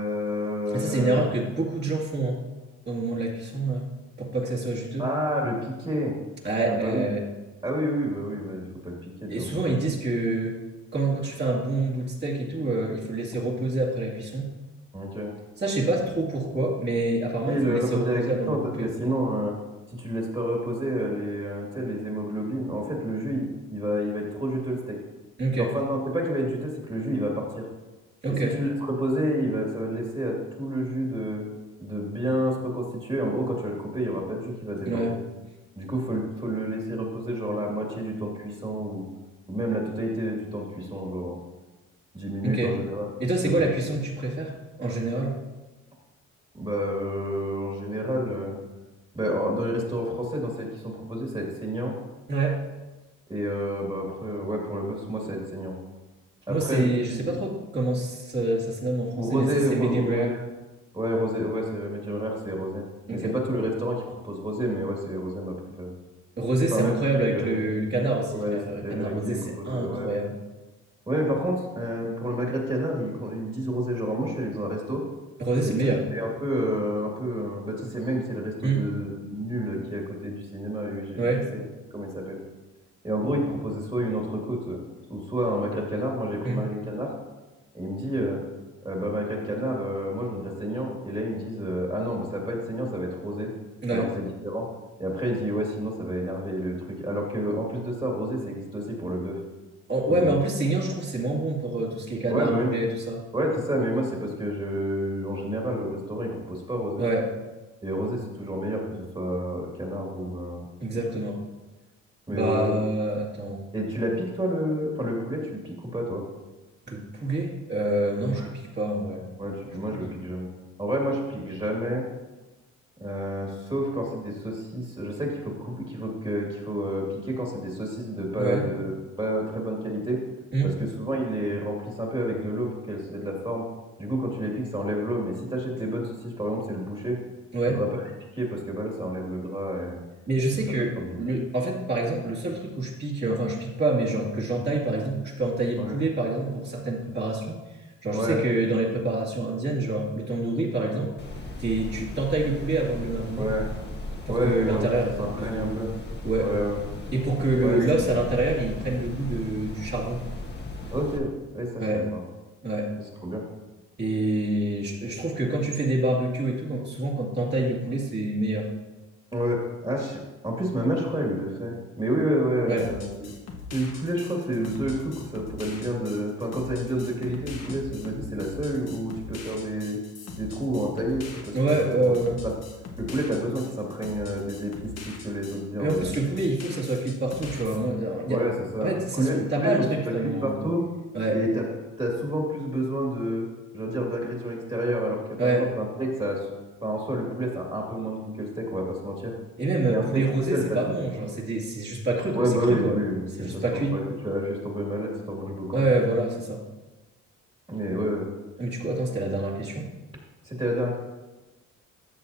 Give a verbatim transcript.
Et ça, c'est une erreur que beaucoup de gens font, hein, au moment de la cuisson, là, pour pas que ça soit juteux. Ah, le piquer. Ah Ah bah oui. ouais. Ah oui, oui, bah oui, bah, il faut pas le piquer, Et bien souvent, ils sûr. disent que quand tu fais un bon bout de steak et tout, euh, il faut le laisser reposer après la cuisson. Ok. Ça, je sais pas trop pourquoi, mais apparemment, Oui, il faut le le laisser reposer reposer avec le avant de temps, le parce que couper. sinon, euh, si tu le laisses pas reposer, euh, les, euh, tu sais, les hémoglobines, en fait, le jus, il, il va, il va être trop juteux, le steak. Ok, Genre, enfin, non, c'est pas qu'il va être juteux, c'est que le jus, il va partir. Et si tu le ok. laisses reposer, il va, ça va laisser à tout le jus de, de bien se reconstituer. En gros, quand tu vas le couper, il y aura pas de jus qui va déborder. Ouais. Du coup, il faut, le- faut le laisser reposer genre la moitié du temps de cuisson ou, ou même la totalité du temps de cuisson, genre dix Ok. minutes en général. Et toi, c'est quoi la cuisson que tu préfères, en général? Bah, euh, en général, euh, bah, en- dans les restaurants français, dans celles qui sont proposées, ça va être saignant. Ouais. Et euh, bah, après, ouais, pour le bœuf, moi, ça va être saignant. Moi, Après, c'est. Je sais pas trop comment ça, ça se nomme en français, mais ça, rosé, c'est medium ro- rare. ouais, rosé, ouais, c'est medium rare, c'est rosé. Mais c'est pas Ok. tous les restaurants qui proposent rosé, mais ouais, c'est rosé ma préférée. Rosé, Enfin, c'est même incroyable avec le, le canard aussi. ouais, Le les canard rosé, c'est rosé, ouais. incroyable. Ouais, mais par contre, euh, pour le magret de canard, ils, quand ils disent rosé. Genre, moi, je suis allé dans un resto, Rosé, c'est et le meilleur. c'est un peu, euh, un peu, euh, bah, tu sais, c'est même, c'est le resto Hmm. de Nul qui est à côté du cinéma U G C, Ouais. comment il s'appelle. Et en gros, il proposait soit une entrecôte, euh, ou soit un magret de canard. Moi, j'ai pris magret de Hmm. canard, et il me dit, euh, euh, bah, magret de canard, euh, moi, je voudrais saignant. Et là, ils me disent, euh, ah non, mais ça va pas être saignant, ça va être rosé. Je fais non, c'est Ouais. différent. Et après, il dit, ouais, sinon, ça va énerver le truc. Alors que, en plus de ça, rosé, ça existe aussi pour le bœuf. En- ouais, mais en plus, Donc, saignant, je trouve que c'est moins bon pour euh, tout ce qui est ouais, canard, bah oui. poulet, tout ça. Ouais, c'est ça, mais moi, c'est parce que je, en général, le restaurant, il propose pas rosé. Ouais, Et rosé, c'est toujours meilleur que ce soit canard ou. euh, exactement. Mais euh, Bah, attends. Et tu la piques, toi, le. Enfin, le poulet, tu le piques ou pas, toi? Le poulet? Euh, non, je le pique pas, ouais. Ouais, tu- moi, je le pique jamais. En vrai, moi, je pique jamais. euh, sauf quand c'est des saucisses. Je sais qu'il faut couper, qu'il faut que, qu'il faut euh, piquer quand c'est des saucisses de pas, Ouais. de pas très bonne qualité. Parce que Hmm. souvent, ils les remplissent un peu avec de l'eau pour qu'elles aient de la forme. Du coup, quand tu les piques, ça enlève l'eau. Mais si tu achètes les bonnes saucisses, par exemple, c'est le boucher, faudra pas Ouais. les piquer parce que voilà, ça enlève le gras Mais je et sais ça fait pas que, bon. le, en fait, par exemple, le seul truc où je pique, euh, enfin, je pique pas, mais genre que j'entaille, par exemple, je peux entailler le poulet, Ouais. par exemple, pour certaines préparations. Genre, je sais Ouais. que dans les préparations indiennes, genre, le tandoori, par exemple, t'es- tu t'entailles le poulet avant de le mariner Ouais. pour que Ouais, pour euh, l'intérieur que ça de imprègne un peu. fond. Ouais. Ouais, Et pour que ouais. le- Ouais, l'os à c'est- l'intérieur, il prenne le goût de- du charbon. ok. Ouais, ça, je savais Ouais. pas. Ouais. C'est trop bien. Et je, je trouve que quand tu fais des barbecues et tout, quand- souvent quand t'entailles le poulet, c'est meilleur. Ouais. Ah, je- En plus, ma mère, je crois, elle le fait. Mais oui, ouais, ouais. Ouais. euh, Le poulet, je crois, c'est le seul truc où ça pourrait être bien de. Enfin, quand t'as une viande de qualité, le poulet, c'est- je me dis, c'est la seule où tu peux faire des, des trous en tailler. Parce Ouais, que euh, bah, le poulet, t'as besoin qu'il s'imprègne euh, des épices plus que les autres Mais en plus, le viandes. poulet, il faut que ça soit cuit de partout, tu vois. Moi, il y a- Ouais, c'est En fait, ça. c'est Poulet, sou- t'as poulet, pas le faut truc qu'il soit cuit de vraiment. partout. Et Ouais, t'as, t'as souvent plus besoin de, je veux dire, d'ingrédients extérieurs. Alors que par exemple, un ouais. steak, ça, enfin, en soi, le poulet, ça a un peu moins de goût que le steak, on va pas se mentir. Et même Mais euh, un poulet steak tout rosé, seul, c'est ça. pas bon. Genre, c'est des- c'est juste pas cru, quoi. Ouais, C'est bah oui, cru, oui, quoi. oui, C'est juste ça se pas mange pas, cuit. tu vas juste tomber malade si t'en manges beaucoup. Ouais, voilà, c'est ça. Mais ouais, ouais. Mais du coup, attends, c'était la dernière question. C'était la dernière.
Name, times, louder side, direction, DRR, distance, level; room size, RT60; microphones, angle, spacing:
voice 1, 0.0-1.4 5.0-6.1 6.7-7.1 7.6-9.7 14.9-15.3 17.5-19.5 19.9-25.0 25.5-27.7 28.4-31.5 31.8-35.1 35.8-39.1 39.5-41.4 42.1-43.1 43.4-43.7 46.5-48.6 49.1-51.9 53.3-55.7 56.5-57.4 59.1-60.4 60.9-62.8 63.1-65.9 66.7-66.9 67.2-67.6 68.4-68.6 68.8-70.1 71.1-75.0 75.6-81.6 81.9-82.4 83.0-84.8 85.1-87.1 87.7-88.4 88.8-93.5 93.9-94.7 95.0-99.4 100.1-100.4 102.3-102.7 103.3-107.0 107.8-110.7 112.3-112.8 113.7-116.2 118.4-118.5 119.4-120.5 120.8-122.0 123.0-128.9 129.2-130.2 130.6-133.6 134.0-137.2 137.7-138.0 138.3-140.0 141.0-141.2 145.8-146.0 148.1-148.4 153.4-153.6 154.3-154.8 155.2-155.9 156.4-156.8 157.6-157.8 158.1-158.4 160.9-162.2 163.0-163.4 169.3-173.3 173.7-180.0 180.3-182.2 182.4-182.5 183.0-184.9 185.2-186.1 188.3-190.8 191.3-191.7 192.0-193.5 193.7-196.5 196.8-199.3 199.9-200.2 200.5-201.3 202.3-205.7 207.7-208.3 210.4-211.0, equal, 15° right, -1 dB, 2.3 m, -29 dB
voice 2, 0.7-2.4 2.9-3.9 4.2-5.0 6.4-7.2 9.3-10.6 10.9-14.5 15.6-18.9 25.4-25.7 28.2-28.6 34.9-35.1 42.4-42.7 43.2-44.5 44.8-45.4 52.3-52.6 56.5-60.3 63.1-63.3 66.4-70.3 75.4-76.1 78.6-78.8 81.2-81.5 86.4-86.6 93.8-94.1 99.9-103.2 107.0-107.3 110.8-111.4 112.3-113.6 116.9-119.2 119.9-120.0 128.4-128.6 130.5-130.7 137.5-137.8 140.3-147.6 148.0-151.1 151.6-153.5 154.3-155.8 156.2-156.5 157.1-160.2 161.8-162.0 162.6-162.9 164.0-168.7 172.7-172.9 181.5-182.4 185.8-188.4 188.8-190.6 191.1-191.4 195.4-195.7 199.6-202.9 203.4-204.0 205.7-206.6 208.6-209.9, right 2 dB, 35° right, -4 dB, 2.3 m, -26 dB
sound 1, 151.2-161.2, left 1 dB, 35° left, 1.4 m, -36 dB
sound 2, 172.8-185.6 185.9-187.8, left 4 dB, 60° left, 1.5 m, -40 dB
13.5 x 6.6 x 2.8 m, 1.1 s
cardioid pair, 90°, 30 cm